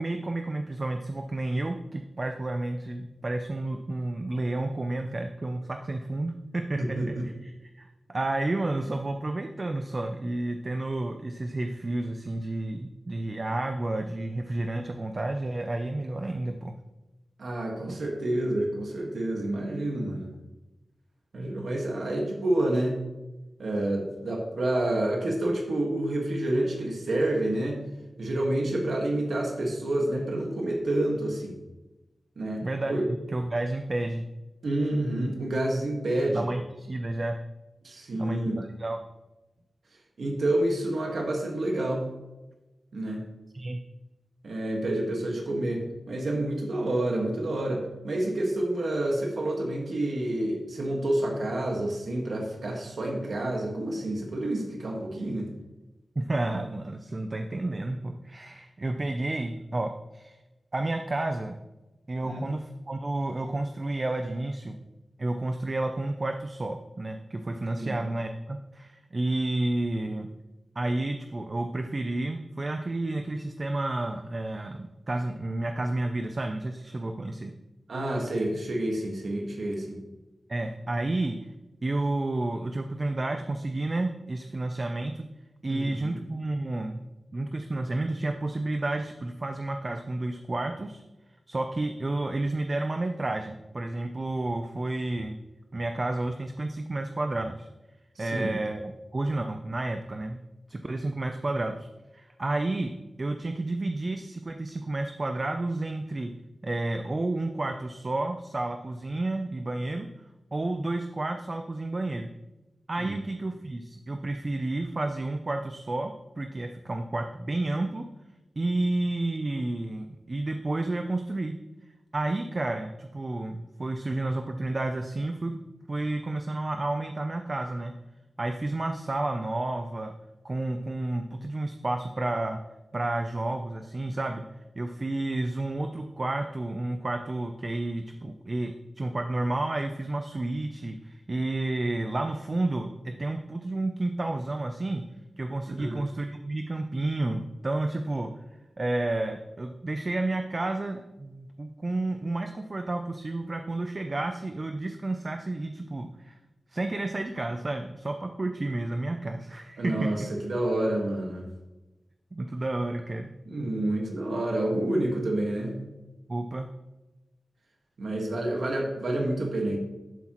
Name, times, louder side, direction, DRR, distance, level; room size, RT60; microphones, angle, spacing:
voice 1, 0.0-6.8 7.1-16.7 17.8-18.0 21.9-22.0 32.6-32.9 33.3-34.3 36.3-37.4 38.2-39.0 43.5-43.8 56.2-60.4 60.7-61.6 62.1-64.8 65.2-70.3 70.8-77.5 80.5-81.4 81.8-85.2 85.6-87.1 87.3-91.0 91.5-95.4 95.7-97.7 98.2-98.8 99.1-100.4 100.7-101.9 102.1-106.3 106.6-110.1 110.5-112.3 112.9-118.0 118.6-121.5 122.1-125.6 125.9-127.9 128.4-130.1 130.4-132.6 132.9-134.4 134.8-145.0 145.4-148.3 148.8-156.3 156.7-160.1 162.3-163.3 166.3-166.7, right 2 dB, 35° right, 6 dB, 0.5 m, -31 dB
voice 2, 6.8-7.3 17.4-20.3 21.3-23.0 23.6-27.8 28.2-31.5 32.4-32.6 32.9-33.0 34.6-36.5 37.8-38.6 40.2-42.1 42.9-43.2 44.4-55.5 62.2-62.4 67.8-68.0 77.9-80.0 85.7-86.2 98.2-98.6 113.0-113.2 145.8-146.0 159.8-161.5 163.5-165.8 168.0-169.8, right 1 dB, 75° right, 1 dB, 1.6 m, -28 dB
11.5 x 7.6 x 3.0 m, 1.1 s
wide cardioid pair, 135°, 0 cm